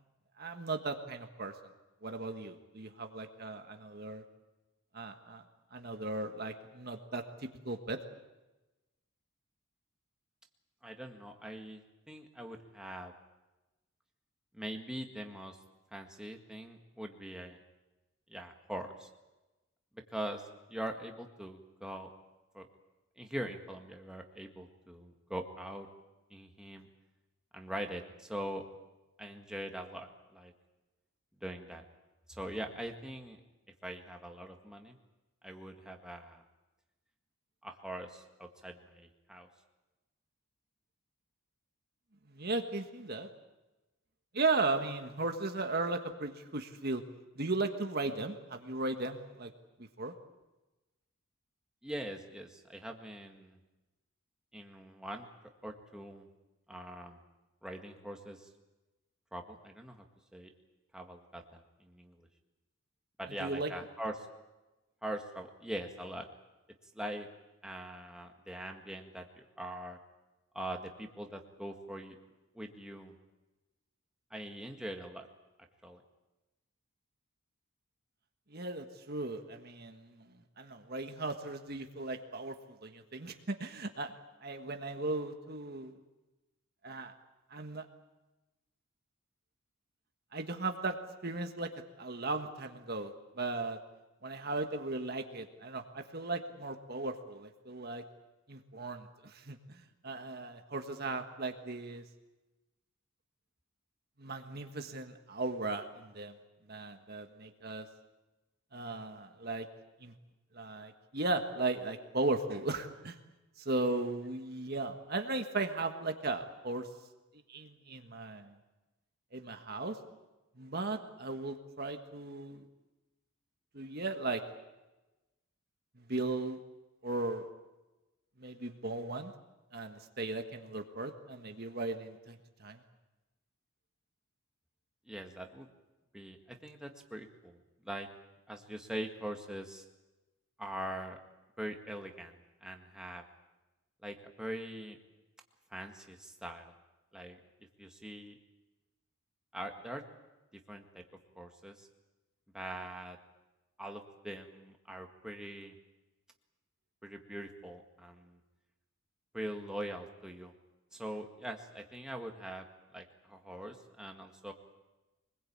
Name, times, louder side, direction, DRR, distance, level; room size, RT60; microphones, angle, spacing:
voice 1, 0.4-1.5 2.0-4.2 4.9-5.4 5.7-8.0 42.3-43.3 44.3-47.0 47.4-49.5 49.8-50.1 63.3-63.7 78.5-80.3 80.6-82.6 82.8-84.1 84.4-86.0 86.8-87.1 87.5-87.8 90.3-90.9 91.2-91.7 92.0-93.8 94.2-98.0 98.5-102.0 104.2-106.4 106.7-107.9 108.7-109.7 110.0-110.1 110.5-113.2 113.6-116.9 117.5-118.5 119.3-120.0 120.6-122.7 123.7-124.4 126.0-126.6 127.0-127.5 128.4-129.3 129.7-132.8, right 2 dB, 45° right, 6 dB, 1.6 m, -36 dB
voice 2, 10.8-11.8 12.1-13.1 14.5-15.6 15.9-17.6 18.3-19.1 20.1-22.1 22.5-22.7 23.2-25.9 26.3-26.9 27.5-28.7 29.2-30.5 31.4-31.8 32.3-33.4 33.8-35.0 35.4-36.4 37.6-39.5 51.8-53.6 54.5-55.3 55.6-56.3 56.7-57.2 57.6-58.5 59.3-60.0 60.3-60.5 60.9-62.3 63.2-64.3 65.0-66.3 66.9-67.3 67.6-70.0 70.5-72.2 72.5-73.1 74.3-75.3 75.8-76.0 135.1-135.7 136.1-137.6 137.8-138.1 138.5-139.8 140.6-141.2 141.6-143.2 144.0-145.0 145.7-146.7 147.1-147.4 147.8-148.4 149.5-150.0 150.7-151.0 151.4-151.9 152.5-153.2 153.8-155.7 157.0-158.4 159.3-160.5 160.9-162.7 162.9-164.5, right 1 dB, 5° right, 2 dB, 1.9 m, -42 dB
24.5 x 21.0 x 8.7 m, 1.1 s
head